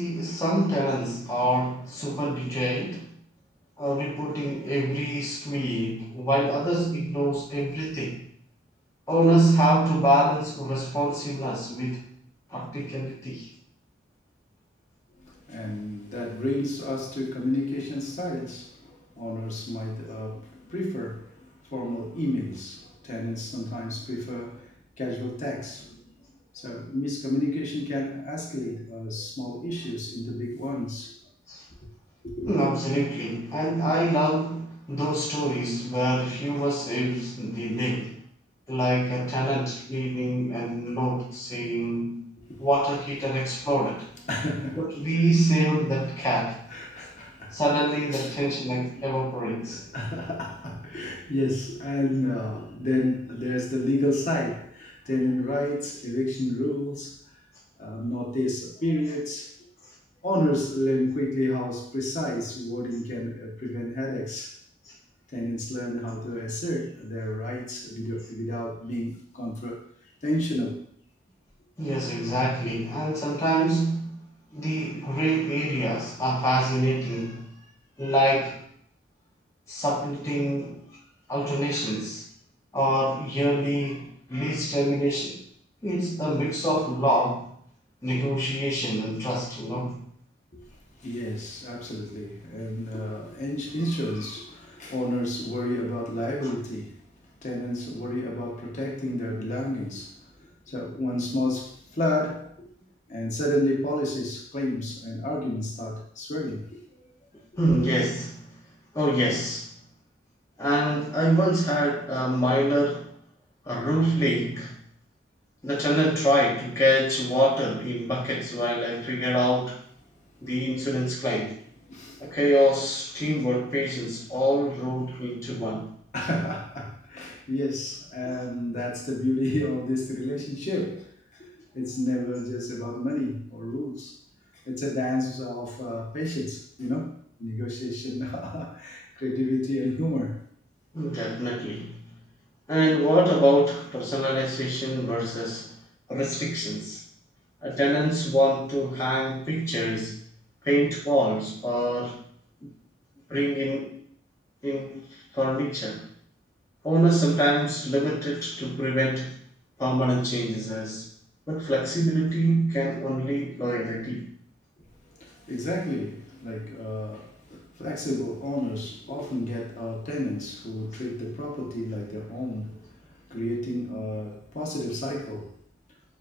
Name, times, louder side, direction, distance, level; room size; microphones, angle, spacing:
voice 1, 0.0-3.1 3.8-8.3 9.1-12.0 12.5-13.5 31.5-31.6 32.5-38.1 38.7-42.2 42.6-44.1 44.7-46.6 47.5-49.8 71.8-74.2 74.5-77.5 78.0-78.6 79.7-80.8 81.3-82.2 82.7-85.4 85.8-87.5 88.0-90.1 107.6-108.5 108.9-109.7 110.6-113.1 113.7-114.8 115.6-119.8 120.4-121.5 122.2-125.9 140.9-142.0 142.7-145.7 146.1-147.0 147.6-150.1 150.6-152.2 152.6-152.7 153.3-153.9 154.6-155.1 155.3-156.0 156.8-159.3 159.8-161.1 161.5-164.3, right 1 dB, 15° left, 0.7 m, -25 dB
voice 2, 15.5-26.0 26.5-31.1 32.2-32.5 44.3-44.8 46.7-47.6 48.1-48.4 49.0-49.1 49.6-57.2 57.8-59.5 60.2-64.6 65.3-69.8 70.2-70.8 90.5-90.6 91.0-96.9 97.4-102.7 103.1-106.8 107.8-107.9 121.9-122.3 126.1-134.1 134.6-137.1 137.4-140.4 165.2-172.9 173.3-175.5, left 1 dB, 40° left, 0.9 m, -30 dB
7.2 x 2.5 x 2.5 m
head